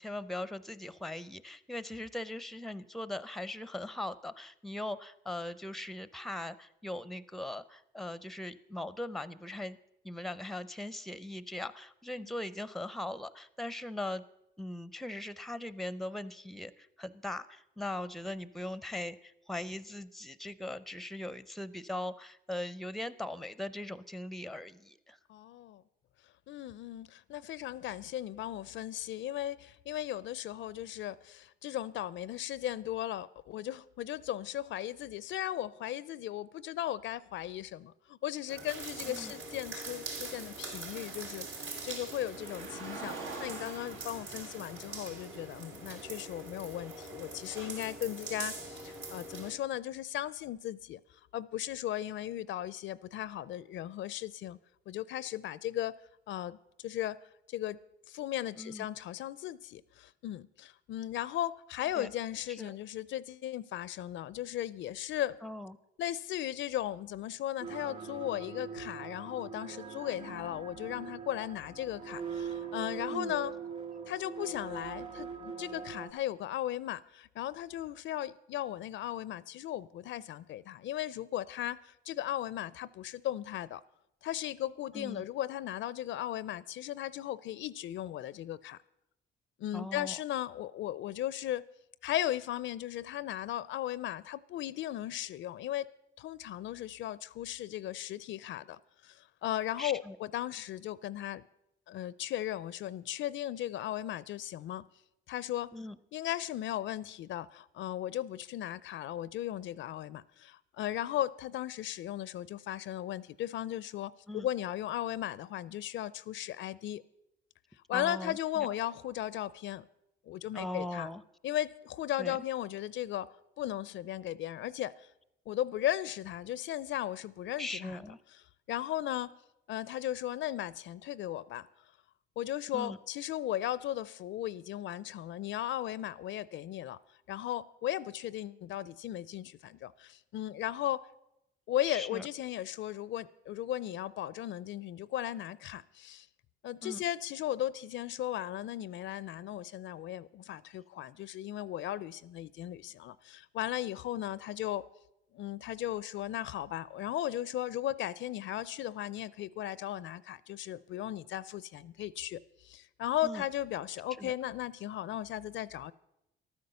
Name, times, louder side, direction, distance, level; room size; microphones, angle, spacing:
voice 1, 0.0-9.8 10.0-14.2 14.6-25.2 39.1-39.3 58.6-58.9 62.0-62.1 62.6-62.8 65.4-65.8 73.1-73.3 84.9-85.3 89.7-90.2 99.8-100.2 105.7-106.0 114.3-114.5 117.9-118.7 120.5-121.2 122.2-122.4 127.6-128.2 132.7-133.0 141.9-142.3 146.8-147.0 163.2-163.4 164.2-164.3, left 1 dB, ahead, 0.5 m, -40 dB
voice 2, 25.3-25.8 26.5-51.0 51.3-54.6 54.9-56.0 56.3-57.2 57.5-57.8 58.1-65.4 66.0-73.6 74.1-83.8 84.2-88.8 89.6-91.6 92.0-95.9 96.2-101.4 101.9-104.9 105.3-105.7 106.1-117.0 117.9-119.9 120.3-121.1 121.4-125.1 125.5-128.0 128.7-129.4 129.7-131.7 132.4-137.0 137.3-141.0 141.7-146.3 146.6-154.9 155.3-165.9, left 12 dB, 70° left, 0.5 m, -36 dB
sound 1, 38.5-49.5, right 3 dB, 70° right, 3.9 m, -43 dB
Car, 42.0-46.4, right 4 dB, 85° right, 1.9 m, -46 dB
sound 2, 67.6-76.1, right 6 dB, 35° right, 2.3 m, -42 dB
12.5 x 9.6 x 6.8 m
cardioid pair, 90°, 20 cm